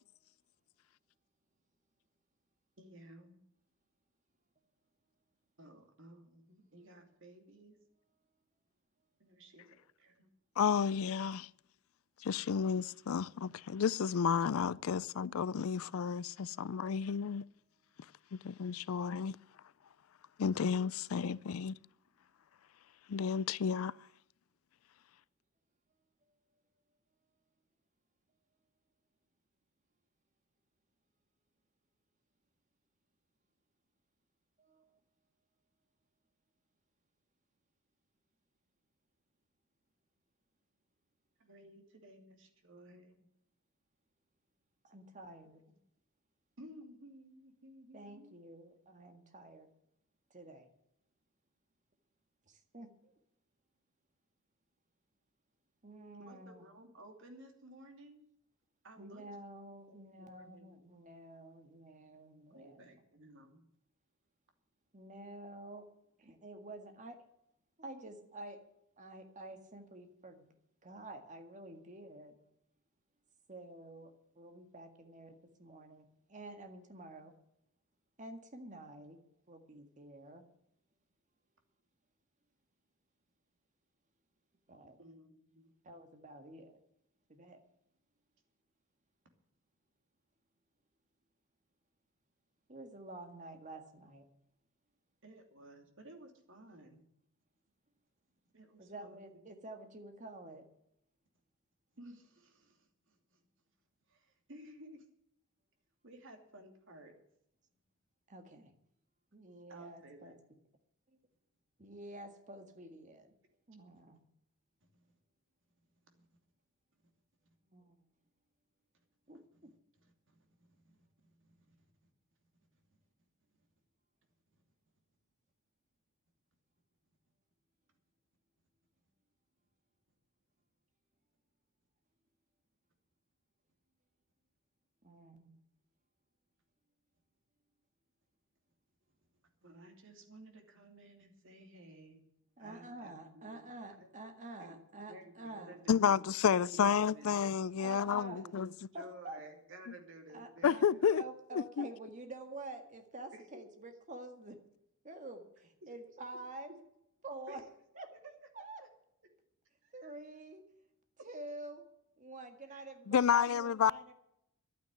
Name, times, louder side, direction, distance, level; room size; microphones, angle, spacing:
voice 1, 2.8-3.4 5.6-7.8 9.2-10.3 41.4-43.3 46.6-48.4 56.2-58.2 58.8-59.2 59.9-60.7 62.5-63.6 85.0-85.7 95.2-97.0 98.5-99.2 101.9-103.4 104.1-105.0 106.0-107.1 109.7-110.4 114.9-115.1 116.0-116.3 117.0-117.1 119.3-119.4 119.9-122.1 139.6-142.2 142.6-143.6 144.0-144.1 144.6-144.8 145.1-147.4 148.4-148.6 148.9-151.2 153.3-153.8 155.8-155.9 157.5-157.6 158.2-158.3 158.6-158.7 159.8-160.1 161.2-161.4 162.7-162.9, right 1 dB, 65° right, 2.7 m, -55 dB
voice 2, 10.6-11.5 12.2-17.4 18.4-19.4 20.4-21.8 23.1-23.9 145.9-148.7 150.6-151.2 151.8-151.9 163.1-163.9, left 7 dB, 75° left, 0.4 m, -31 dB
voice 3, 34.6-35.0 44.8-45.6 47.9-49.7 50.3-50.7 52.5-53.2 55.8-56.6 59.0-62.9 64.9-65.9 66.2-67.2 67.8-68.6 69.0-70.5 70.8-72.4 73.5-77.3 78.2-79.2 79.5-80.4 84.7-85.0 85.8-86.8 87.3-87.6 92.7-94.3 98.8-100.7 108.3-108.7 109.3-110.3 111.8-113.3 113.7-114.2 117.7-118.0 119.3-119.7 135.0-135.6 142.6-145.8 147.8-148.4 148.9-149.4 150.3-150.9 151.1-154.6 155.0-156.7 157.2-157.6 158.0-158.1 158.5-158.8 159.9-160.6 161.2-161.9 162.2-164.1, right 2 dB, 35° right, 1.8 m, -49 dB
11.5 x 9.3 x 9.6 m
head